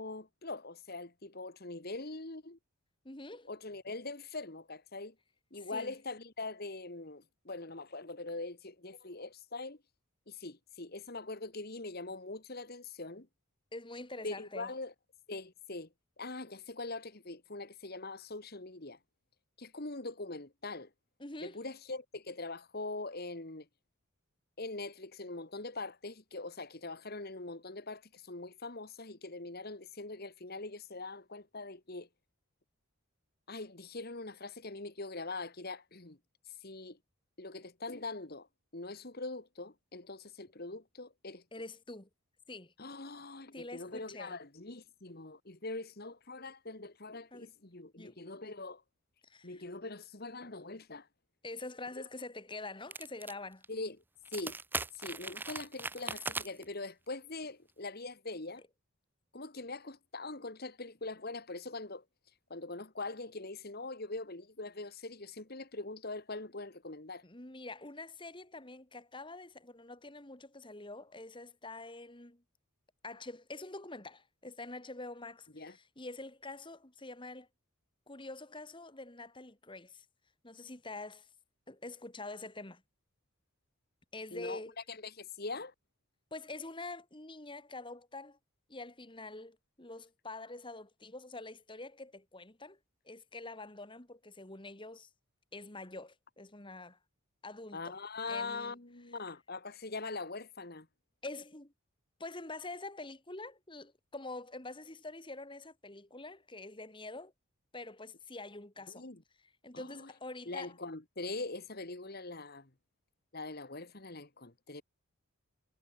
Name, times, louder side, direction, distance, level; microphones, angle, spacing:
voice 1, 0.0-2.6 3.4-5.1 5.5-9.8 10.3-13.3 14.2-14.9 15.3-15.9 16.2-19.0 19.6-20.9 21.4-23.6 24.6-32.1 33.5-36.2 36.6-37.0 37.4-38.5 38.7-41.4 42.8-48.8 49.4-51.1 53.7-54.0 54.3-54.6 55.0-58.6 59.3-62.0 62.5-67.2 75.5-75.7 84.3-84.6 84.9-85.7 97.7-100.9 108.9-109.2 109.7-110.1 110.4-112.7 113.3-114.8, left 3 dB, 45° left, 1.8 m, -42 dB
voice 2, 3.0-3.5 5.6-6.0 13.7-14.7 21.2-21.6 41.5-42.1 42.5-42.7 43.5-44.4 47.3-47.5 48.0-48.2 49.2-49.6 51.4-53.6 67.2-72.4 73.0-77.5 78.1-80.1 80.4-81.3 81.7-82.8 84.1-84.8 86.3-88.4 88.7-92.8 93.1-95.1 95.5-97.0 97.4-97.9 98.3-98.7 101.2-101.7 102.2-107.3 107.7-109.1 109.4-110.7, left 2 dB, 20° left, 1.9 m, -46 dB
sound 1, 52.9-53.3 53.6-53.7 54.2-56.6, right 3 dB, 10° right, 0.7 m, -39 dB
head